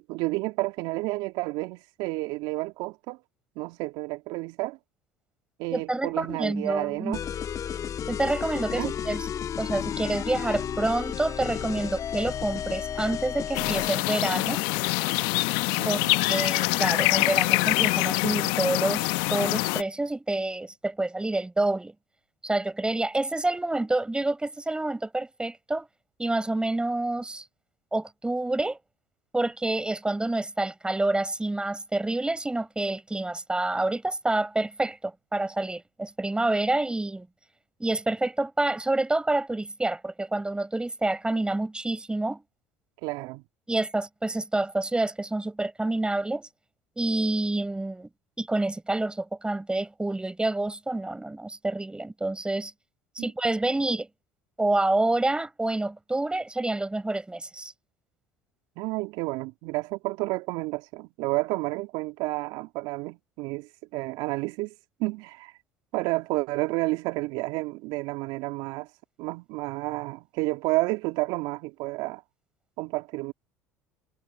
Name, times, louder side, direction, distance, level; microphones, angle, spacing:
voice 1, 0.0-3.2 3.6-4.8 5.6-7.2 8.7-8.9 15.8-16.2 43.0-43.4 53.2-53.3 58.8-64.7 65.0-65.5 65.9-68.9 69.2-72.2 72.8-73.3, right 22 dB, 65° right, 2.5 m, -30 dB
voice 2, 5.7-7.2 8.1-9.3 9.6-14.6 15.8-21.9 22.4-25.9 26.2-27.4 27.9-28.8 29.3-37.3 37.8-42.4 43.7-46.5 47.0-48.1 48.4-52.7 53.2-54.1 54.6-57.7, right 2 dB, 10° right, 5.2 m, -28 dB
sound 1, 7.1-14.0, left 8 dB, 40° left, 1.4 m, -32 dB
sound 2, 13.6-19.8, left 26 dB, 70° left, 0.8 m, -25 dB
hypercardioid pair, 70°, 8 cm